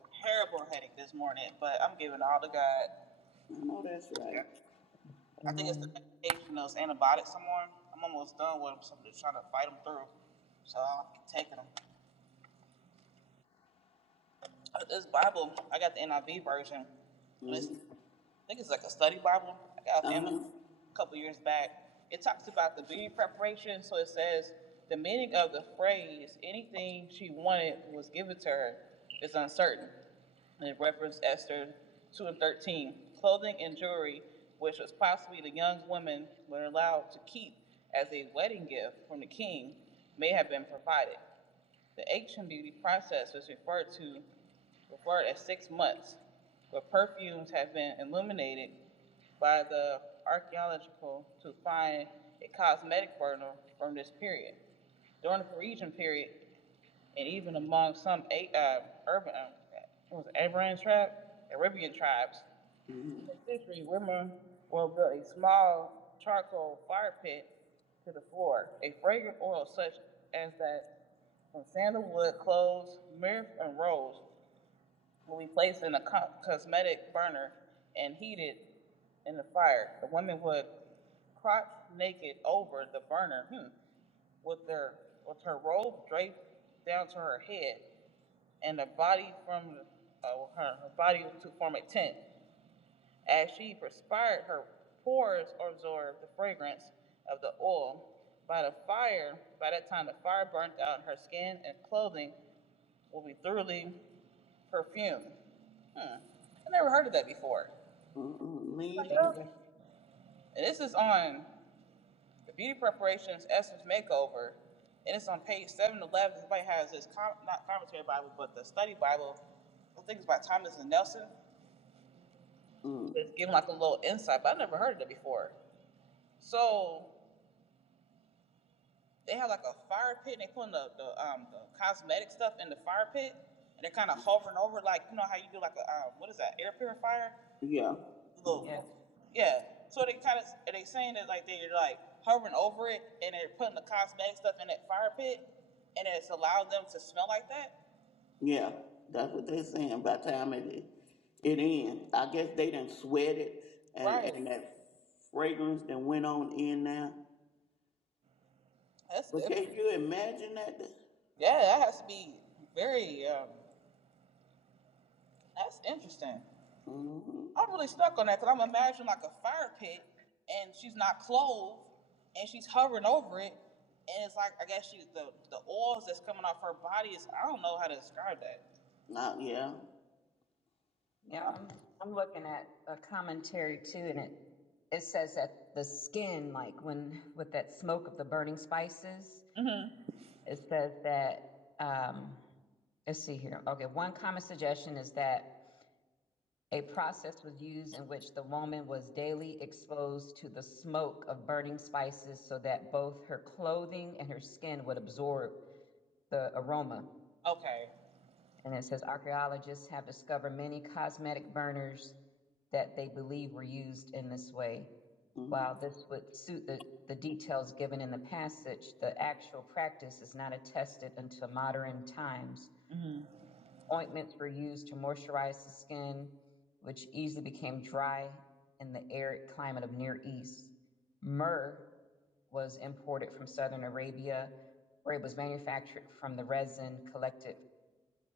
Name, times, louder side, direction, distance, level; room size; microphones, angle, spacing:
voice 1, 0.1-2.9 4.3-4.4 5.5-5.8 6.2-10.1 10.7-11.7 14.4-16.9 17.5-17.7 18.5-19.6 19.9-20.3 20.9-21.7 22.1-24.5 24.9-28.8 29.1-29.9 30.6-31.7 32.1-32.9 33.2-34.2 34.6-37.5 37.9-39.7 40.2-41.2 42.0-44.2 45.0-46.2 46.7-48.7 49.4-50.0 50.3-52.1 52.5-54.5 55.2-56.3 57.1-61.1 61.5-62.4 62.9-64.3 64.7-65.9 66.2-67.4 68.1-70.0 70.3-70.8 71.5-74.2 75.3-77.5 77.9-78.5 79.3-80.7 81.4-83.7 84.4-85.0 85.2-86.3 86.9-87.8 88.6-89.8 90.2-92.1 93.3-94.6 95.1-96.9 97.3-98.0 98.5-102.3 103.1-103.9 104.7-105.3 105.6-107.7 108.1-108.2 109.0-109.4 109.9-111.5 112.4-114.5 115.1-119.4 120.0-121.3 121.6-121.7 122.1-122.3 122.7-122.8 123.1-125.5 126.4-127.0 129.3-133.3 133.8-137.3 138.4-138.8 139.3-139.6 139.9-142.0 142.2-145.4 145.9-147.7 154.0-154.4 159.1-159.5 161.4-163.6 165.6-166.4 167.6-170.0 170.5-171.8 172.3-173.5 174.1-178.6 181.4-181.5 189.6-190.4 207.4-207.9 222.9-223.9, right 7 dB, 75° right, 0.7 m, -34 dB
voice 2, 3.5-4.4 17.4-17.8 20.0-20.5 62.9-63.3 108.1-109.2 122.8-123.2 137.6-138.1 138.4-138.7 148.4-150.9 151.4-154.7 155.3-157.2 159.3-161.0 166.9-167.6 179.1-179.9 215.4-215.7, left 5 dB, 70° left, 0.9 m, -36 dB
voice 3, 5.4-5.9 109.1-109.4 138.6-138.8 181.2-184.3 184.9-189.4 190.5-191.4 191.8-192.4 193.1-195.4 196.7-205.5 206.3-207.1 208.6-212.1 212.7-214.9 215.5-222.7 223.9-226.3 226.8-228.4 228.8-230.6 231.2-231.8 232.5-234.5 235.0-237.6, left 5 dB, 55° left, 1.2 m, -39 dB
25.5 x 22.0 x 9.6 m
cardioid pair, 90°, 11 cm